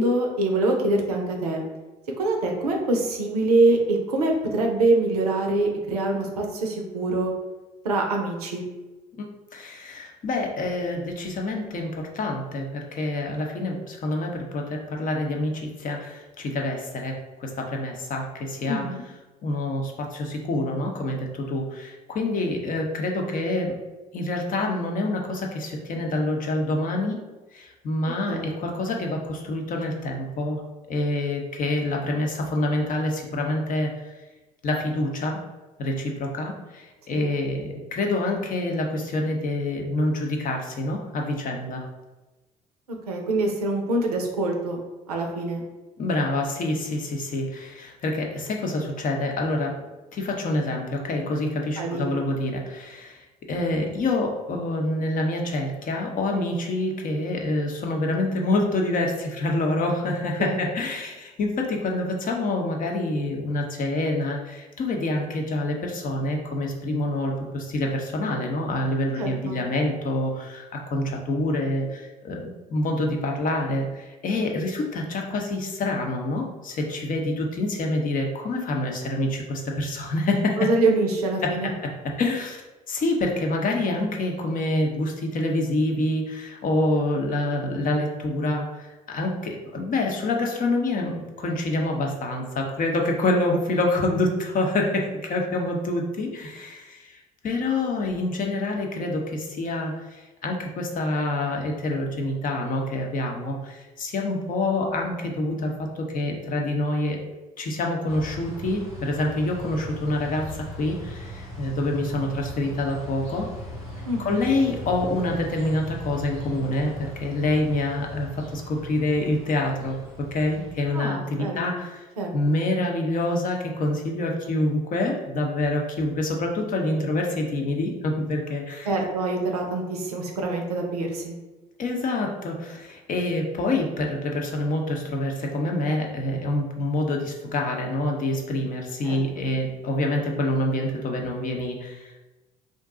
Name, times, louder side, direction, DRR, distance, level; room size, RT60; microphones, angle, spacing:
voice 1, 0.0-1.6 2.2-7.3 7.8-8.7 18.7-19.0 28.3-28.5 37.1-37.2 43.1-44.8 45.1-45.6 51.8-52.1 60.4-60.7 69.2-69.6 80.6-81.7 114.0-114.4 120.9-121.8 122.2-122.5 128.8-131.3 139.0-139.5, right 2 dB, 85° right, 2 dB, 0.5 m, -25 dB
voice 2, 9.5-18.8 19.4-23.8 24.1-27.2 27.5-30.6 30.9-33.9 34.6-35.4 35.8-41.9 46.0-49.7 50.1-80.7 81.4-81.5 82.2-82.6 82.9-97.2 97.4-107.2 107.6-113.5 114.2-120.0 120.3-122.0 122.3-128.9 131.8-142.2, left 2 dB, 45° left, 1 dB, 0.7 m, -27 dB
sound 1, 108.1-120.9, equal, 80° left, 1.4 m, -39 dB
2.5 x 2.2 x 3.7 m, 1.1 s
hypercardioid pair, 55°, 19 cm